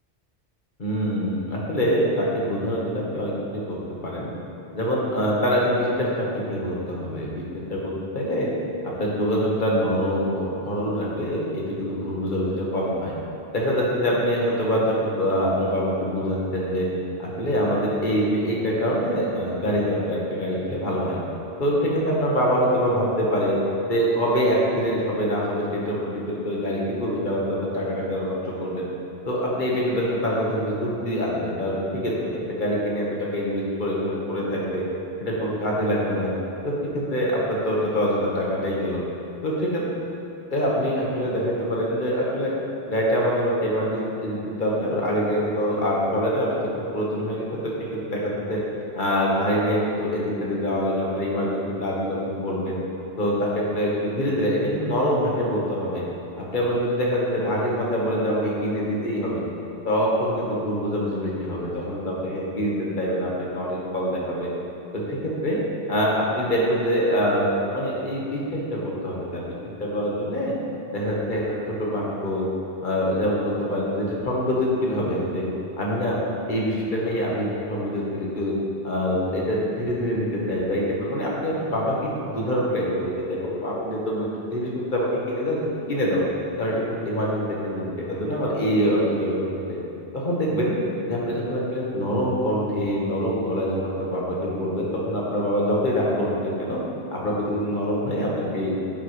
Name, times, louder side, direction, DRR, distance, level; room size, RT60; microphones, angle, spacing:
voice 1, 0.8-3.8 4.0-4.3 4.7-7.4 7.7-8.5 8.8-13.1 13.5-16.9 17.2-21.2 21.6-23.6 23.9-28.3 28.6-28.8 29.2-34.8 35.2-36.3 36.6-39.0 39.4-39.8 40.5-42.5 42.9-48.6 48.9-52.8 53.2-56.0 56.4-59.4 59.8-64.5 64.9-65.6 65.9-69.5 69.8-70.5 70.9-72.5 72.8-75.5 75.8-76.2 76.5-78.5 78.8-84.3 84.5-86.2 86.6-89.8 90.1-90.7 91.0-96.8 97.1-98.7, equal, 45° left, -4 dB, 1.7 m, -25 dB
9.2 x 7.7 x 3.3 m, 2.8 s
omnidirectional pair, 1.2 m